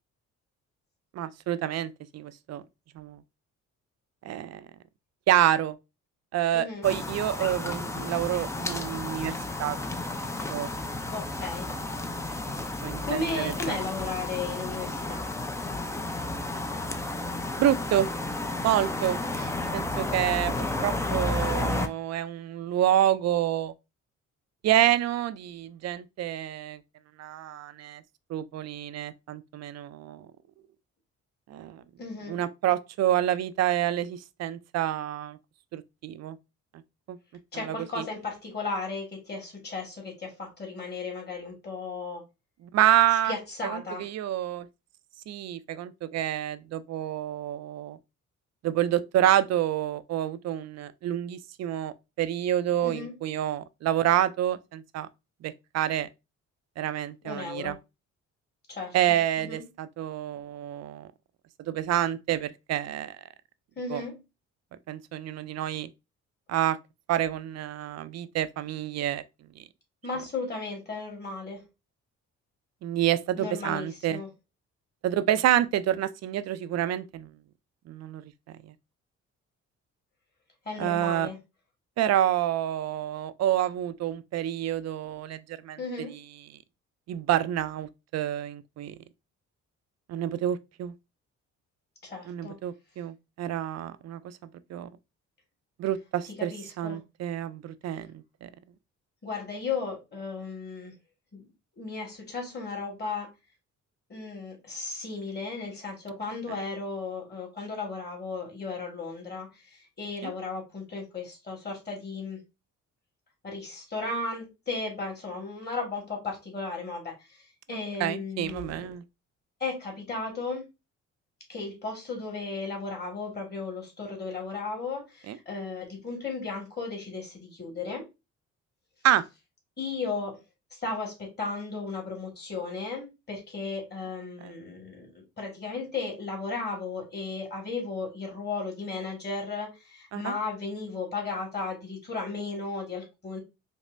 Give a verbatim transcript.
Ma assolutamente sì, questo diciamo è chiaro. Uhm, Mh-mh. poi io, uhm, con lavoro in università, quindi capisco Okay. assolutamente la Come com'è differenza. lavorare in università? Brutto, molto. Nel senso che purtroppo è un luogo pieno di gente che non ha né scrupoli né tantomeno ehm, un Mh-mh. approccio alla vita e all'esistenza costruttivo. Ecco, C'è mettiamola qualcosa così. in particolare che ti è successo che ti ha fatto rimanere magari un po' Ma fai conto che spiazzata? io sì, fai conto che dopo dopo il dottorato ho avuto un lunghissimo periodo in Mh-mh. cui ho lavorato senza beccare veramente Un una lira. euro. Certo. Ed è Mh-mh. stato è stato pesante perché, Mh-mh. boh, poi penso ognuno di noi ha a che fare con vite, famiglie, quindi Ma diciamo assolutamente, è normale. quindi è stato pesante. Normalissimo. È stato pesante, tornassi indietro sicuramente non non lo rifarei, e È Uhm, normale. però ho avuto un periodo leggermente Mh-mh. di di burnout in cui non ne potevo più. Non ne Certo. potevo più. Era una cosa proprio brutta, Ti capisco. stressante, abbrutente. Guarda io, uhm, m mi è successa una roba, mhmm, simile, nel senso quando Okay. ero uhm, quando lavoravo io ero a Londra e Sì. lavoravo appunto in questo sorta di, mhmm, ristorante, beh insomma una roba un po' particolare, ma vabbè. Okay, sì, va Ehm, bene. è capitato che il posto dove lavoravo, proprio lo store dove lavoravo, Sì. uhm, di punto in bianco decidesse di chiudere. Ah! Io stavo aspettando una promozione perché, Okay. uhm, praticamente lavoravo e avevo il ruolo di manager, Ah-ah. ma venivo pagata addirittura meno di alcun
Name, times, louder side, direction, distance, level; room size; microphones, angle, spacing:
voice 1, 1.1-2.6 3.0-3.2 4.2-4.7 5.3-5.8 6.3-10.0 10.5-10.7 12.8-13.8 17.6-18.1 18.6-19.2 19.7-23.7 24.6-26.8 27.2-28.0 28.3-30.3 31.5-31.8 32.3-35.4 35.7-36.4 37.1-37.2 37.5-38.0 42.6-43.4 43.6-44.7 45.3-48.0 48.6-55.1 55.4-56.1 56.8-57.8 58.9-61.1 61.6-63.2 63.9-64.0 64.9-65.9 66.5-66.8 67.1-69.2 72.8-74.2 75.0-77.3 77.9-78.2 78.7-78.8 80.8-81.3 82.0-86.2 87.1-89.0 90.1-90.9 92.3-94.4 94.7-94.9 95.8-96.5 96.8-98.1 98.4-98.5 106.5-106.6 110.2-110.3 118.0-119.0 125.3-125.4 129.0-129.2 134.4-134.6 140.1-140.3, right 12 dB, 60° right, 0.4 m, -28 dB
voice 2, 6.5-6.9 11.1-11.7 13.0-15.2 19.3-19.5 32.0-32.4 37.5-42.2 43.2-44.1 52.8-53.2 57.2-57.8 58.7-59.6 63.8-64.2 70.0-71.6 73.4-74.3 80.7-81.4 85.8-86.2 92.0-92.6 96.4-97.0 99.2-100.9 101.3-101.4 101.8-103.3 104.1-112.4 113.4-117.2 117.7-119.0 119.6-120.6 121.5-128.1 129.8-130.4 130.7-143.4, left 3 dB, 35° left, 1.8 m, -35 dB
sound 1, 6.8-21.9, left 2 dB, 10° left, 0.4 m, -32 dB
5.2 x 2.1 x 2.5 m
cardioid pair, 90°, 30 cm